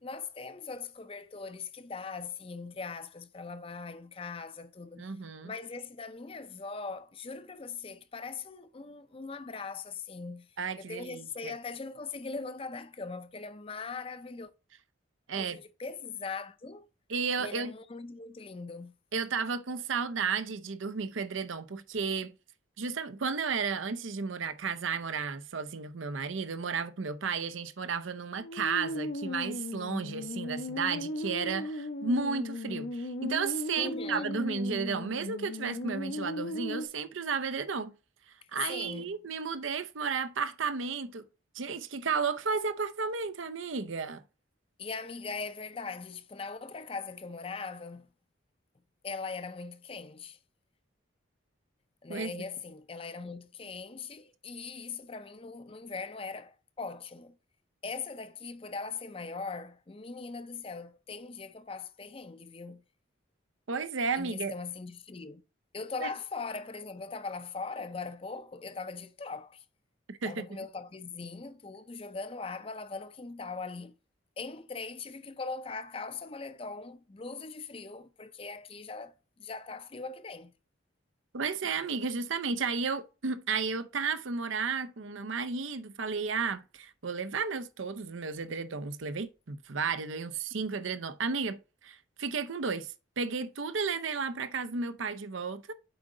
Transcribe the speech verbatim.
Nós temos outros cobertores que dá, assim, entre aspas, para lavar em casa, tudo. Uhum. Mas esse da minha avó, juro pra você que parece um, um, um abraço, assim. Ai, Eu que tenho receio delícia. até de não conseguir levantar da cama, porque ele é maravilhoso, É, de pesado, e eu, e ele é eu muito, muito lindo. Eu tava com saudade de dormir com edredom, porque justamente quando eu era, antes de morar, casar e morar sozinha com meu marido, eu morava com meu pai e a gente morava numa casa que mais longe, assim, da cidade, que era muito frio. Então eu sempre tava Uhum. dormindo de edredom. Mesmo que eu tivesse com meu ventiladorzinho, eu sempre usava edredom. Sim. Aí me mudei, fui morar em apartamento. Gente, que calor que fazia apartamento, amiga. E amiga, é verdade. Tipo, na outra casa que eu morava, ela era muito quente, Pois né? E é. assim, ela era muito quente e isso pra mim no, no inverno era ótimo. Essa daqui, por ela ser maior, menina do céu, tem dia que eu passo perrengue, viu? Pois é, Em amiga. questão assim de frio. Eu tô lá fora, por exemplo, eu tava lá fora agora há pouco, eu tava de top. Tava com meu topzinho, tudo, jogando água, lavando o quintal ali. Entrei, tive que colocar a calça, moletom, blusa de frio, porque aqui já já tá frio aqui dentro. Pois é, amiga, justamente. Aí eu, aí eu tá, fui morar com o meu marido, falei, ah, vou levar meus, todos os meus edredons. Levei vários, levei uns cinco edredons. Amiga, fiquei com dois. Peguei tudo e levei lá pra casa do meu pai de volta.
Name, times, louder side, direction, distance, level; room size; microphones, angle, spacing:
voice 1, 0.0-5.1 5.4-10.5 10.8-14.5 15.3-16.9 17.4-18.9 33.8-34.4 38.6-39.2 44.8-48.1 49.0-50.4 52.0-57.4 57.8-62.8 64.1-65.4 65.7-69.6 70.2-73.9 74.4-80.5, left 4 dB, 30° left, 0.5 m, -40 dB
voice 2, 5.0-5.5 10.6-11.5 15.3-15.6 17.1-17.7 19.1-22.3 22.8-37.9 38.5-41.3 41.5-44.2 52.1-52.3 63.7-64.5 66.0-66.1 70.1-70.4 81.3-95.7, right 5 dB, 80° right, 0.7 m, -33 dB
sound 1, 28.3-36.9, left 1 dB, 75° left, 1.0 m, -37 dB
7.9 x 5.0 x 3.8 m
head